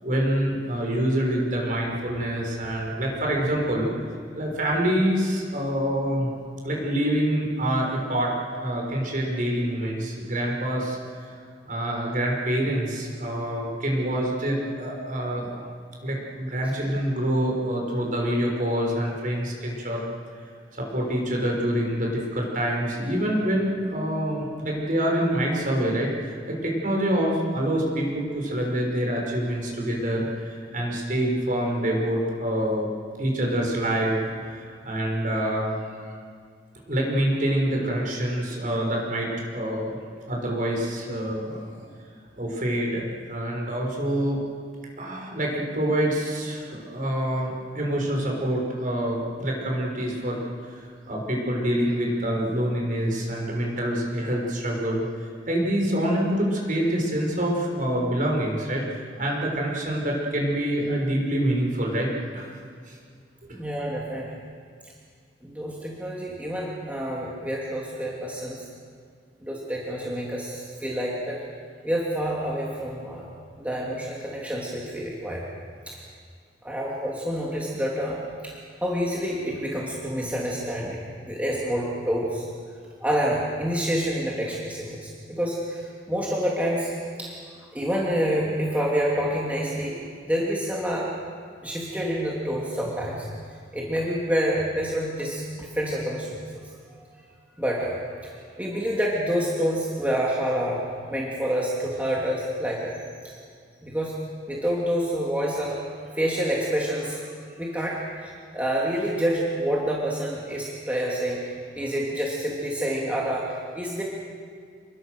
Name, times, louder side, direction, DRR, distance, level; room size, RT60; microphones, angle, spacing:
voice 1, 0.0-3.9 4.4-6.3 6.6-11.0 11.3-11.4 11.7-15.6 16.0-20.0 20.8-32.9 33.2-35.8 36.9-40.0 40.3-41.9 42.4-44.4 45.0-50.4 50.7-55.0 55.5-62.5 62.9-63.0, right 1 dB, 45° right, -1 dB, 6.2 m, -26 dB
voice 2, 63.6-64.4 65.4-68.7 69.4-71.4 71.8-73.3 73.6-75.4 75.9-76.0 76.6-81.0 81.3-82.5 83.0-86.9 87.2-87.4 87.7-90.0 90.2-91.1 91.6-93.3 93.7-96.7 97.6-100.8 101.1-103.0 103.2-103.4 103.8-104.1 104.5-107.3 107.6-114.0, equal, 10° right, -5 dB, 2.8 m, -28 dB
29.5 x 22.0 x 6.6 m, 2.1 s
head